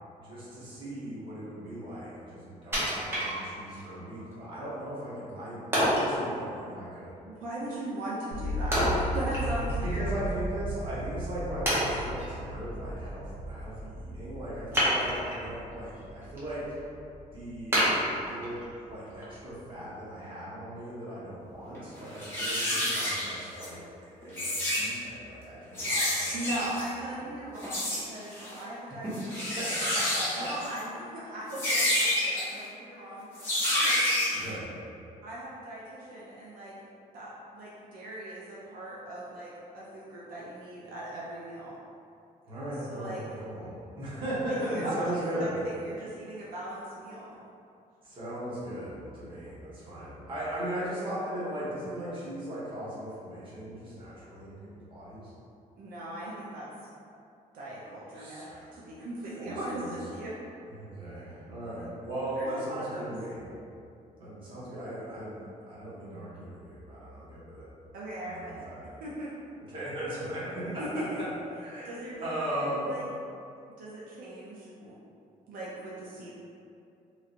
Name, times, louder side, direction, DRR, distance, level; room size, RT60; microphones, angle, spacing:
voice 1, 0.2-7.1 9.8-16.7 17.3-18.6 18.9-26.6 27.2-27.3 29.0-30.4 34.3-34.7 42.5-43.7 44.0-45.5 48.0-55.3 58.1-58.7 59.4-60.0 60.7-63.5 64.2-67.7 68.2-68.8 69.7-70.8 71.6-71.9 72.2-72.9, right 1 dB, 35° right, -9 dB, 0.9 m, -38 dB
Wood, 2.7-3.8 4.3-4.4 5.7-6.1 8.7-9.8 10.2-10.3 10.9-11.0 11.7-12.3 14.7-15.5 16.0-16.4 16.8-16.9 17.7-18.7 19.2-19.3, equal, 15° right, 0.7 m, -28 dB
voice 2, 7.3-8.9 9.1-10.4 26.3-29.1 29.4-29.8 30.3-33.3 33.7-34.0 35.2-36.8 37.1-41.8 42.9-43.2 44.5-47.4 55.8-56.7 57.5-58.4 58.7-60.4 62.4-63.1 67.9-68.7 69.0-69.3 70.8-71.2 71.8-73.0 73.8-75.0 75.5-76.3, right 1 dB, 75° right, -6 dB, 0.5 m, -39 dB
sound 1, 8.3-18.3 18.6-19.3, equal, 65° left, 0.6 m, -36 dB
sound 2, 21.7-21.8 22.2-23.7 24.2-24.9 25.7-26.9 27.6-28.0 28.3-28.6 29.1-30.8 31.5-32.4 33.3-34.5, left 1 dB, 15° left, 0.9 m, -29 dB
3.1 x 2.7 x 2.4 m, 2.6 s
cardioid pair, 165°, 15 cm